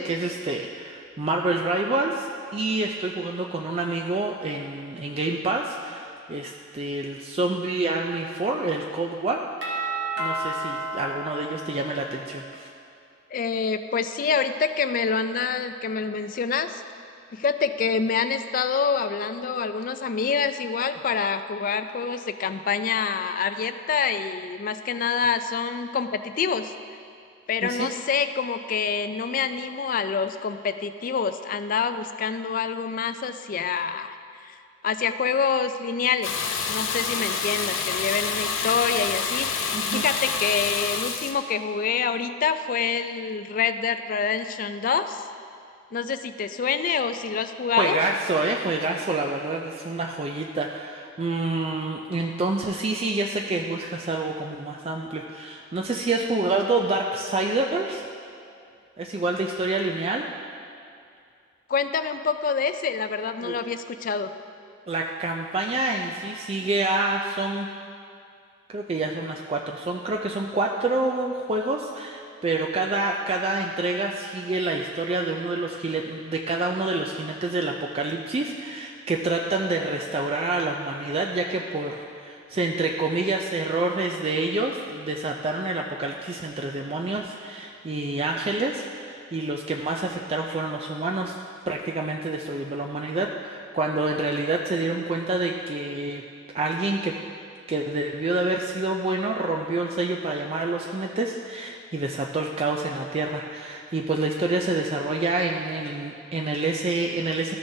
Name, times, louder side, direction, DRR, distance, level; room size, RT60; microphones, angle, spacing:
voice 1, 0.0-12.7 27.6-27.9 39.7-40.1 47.8-58.1 59.0-60.3 63.4-63.6 64.9-67.7 68.7-91.4 91.7-96.2 96.5-97.1 97.7-107.6, right 2 dB, 30° right, 2 dB, 0.4 m, -27 dB
Doorbell, 9.6-12.4, right 2 dB, 60° right, 1.6 m, -31 dB
voice 2, 13.3-16.8 17.3-26.7 27.5-34.2 34.4-34.6 34.8-45.2 45.9-48.0 61.7-64.3, left 6 dB, 45° left, 11 dB, 0.3 m, -26 dB
Water tap faucet / Bathtub (filling or washing), 36.2-41.3, left 5 dB, 85° left, 0.7 m, -28 dB
14.0 x 6.7 x 2.7 m, 2.5 s
head